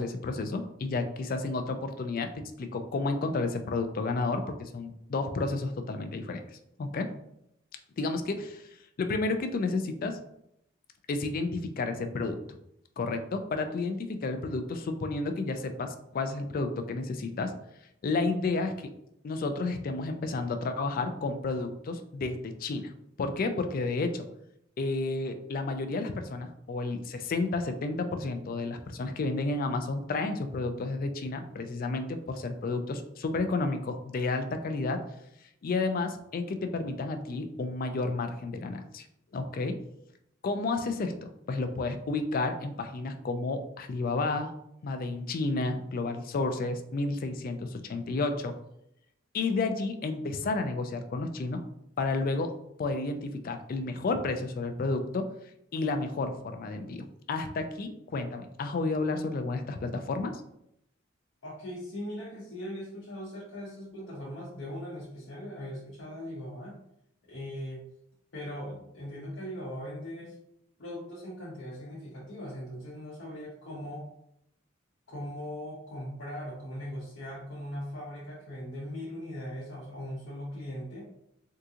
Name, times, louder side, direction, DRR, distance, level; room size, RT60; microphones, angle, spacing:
voice 1, 0.0-6.4 6.8-7.1 8.0-8.7 9.0-10.2 11.1-12.4 13.0-17.5 18.0-18.9 19.2-22.9 23.2-24.3 24.8-35.0 35.6-39.0 39.3-39.8 40.4-41.1 41.5-44.5 44.8-48.5 49.3-51.6 52.0-52.5 52.8-55.3 55.7-60.4, left 3 dB, 45° left, 7 dB, 0.4 m, -31 dB
voice 2, 61.4-66.8 67.3-67.8 68.3-70.4 70.8-74.1 75.1-81.1, equal, 65° left, -7 dB, 0.8 m, -40 dB
3.7 x 2.4 x 2.8 m, 0.78 s
head